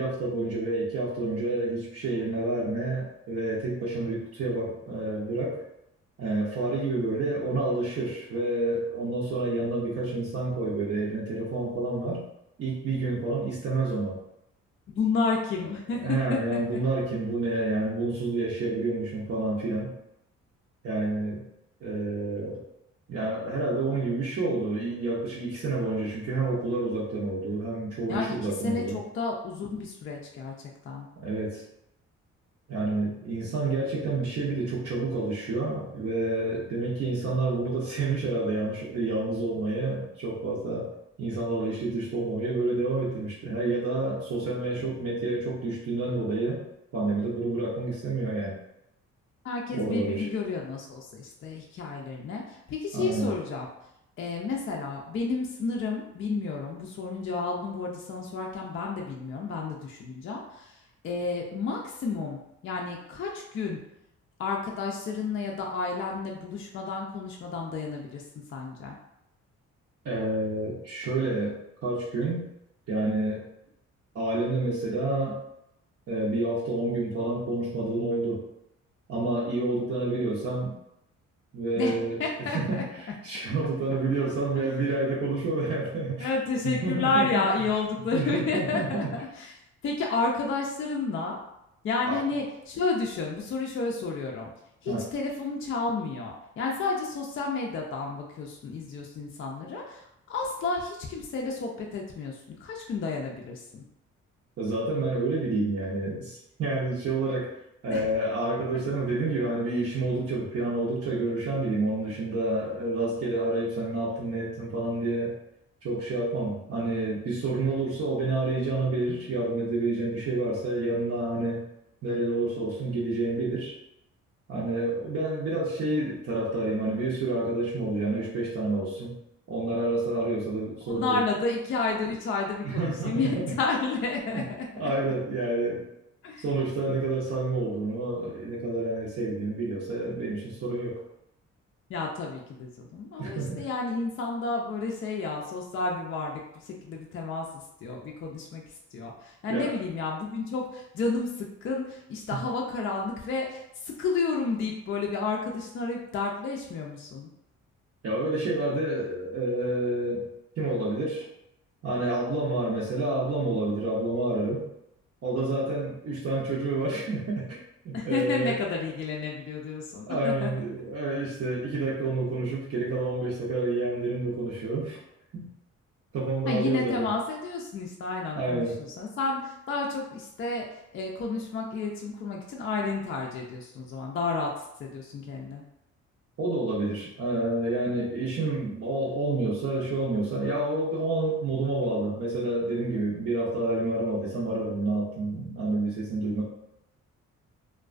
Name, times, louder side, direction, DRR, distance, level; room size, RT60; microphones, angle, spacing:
voice 1, 0.0-5.6 6.2-12.2 12.6-14.2 15.9-19.9 20.8-21.4 21.8-22.6 23.1-29.0 31.2-31.6 32.7-40.9 41.2-46.6 46.9-48.6 49.7-50.3 52.9-53.3 70.0-72.5 72.9-73.4 74.1-75.4 76.1-78.4 79.1-80.7 81.5-82.8 83.2-86.3 86.6-87.3 88.1-89.1 92.1-92.2 94.9-95.0 104.6-107.5 107.8-115.4 115.8-121.6 122.0-123.7 124.5-129.1 129.5-131.2 132.6-133.4 134.3-134.4 134.7-135.8 136.4-141.0 143.2-143.6 149.5-149.7 158.0-160.2 160.6-161.3 161.8-164.6 165.2-167.6 167.8-168.6 170.1-175.0 175.3-175.5 176.1-177.1 178.4-178.8 186.4-196.4, right 2 dB, 50° right, -6 dB, 0.7 m, -29 dB
voice 2, 14.9-16.4 28.1-30.5 30.8-31.1 49.4-53.7 54.2-60.8 61.0-63.8 64.4-68.2 68.5-69.0 81.8-81.9 82.2-82.8 86.2-91.4 91.8-94.5 94.8-103.8 107.9-108.1 130.9-134.4 134.8-134.9 136.2-136.4 141.9-147.5 147.8-148.6 148.9-157.3 167.9-170.5 176.5-185.6, left 4 dB, 45° left, -1 dB, 0.4 m, -31 dB
2.3 x 2.2 x 2.4 m, 0.81 s
cardioid pair, 90°, 30 cm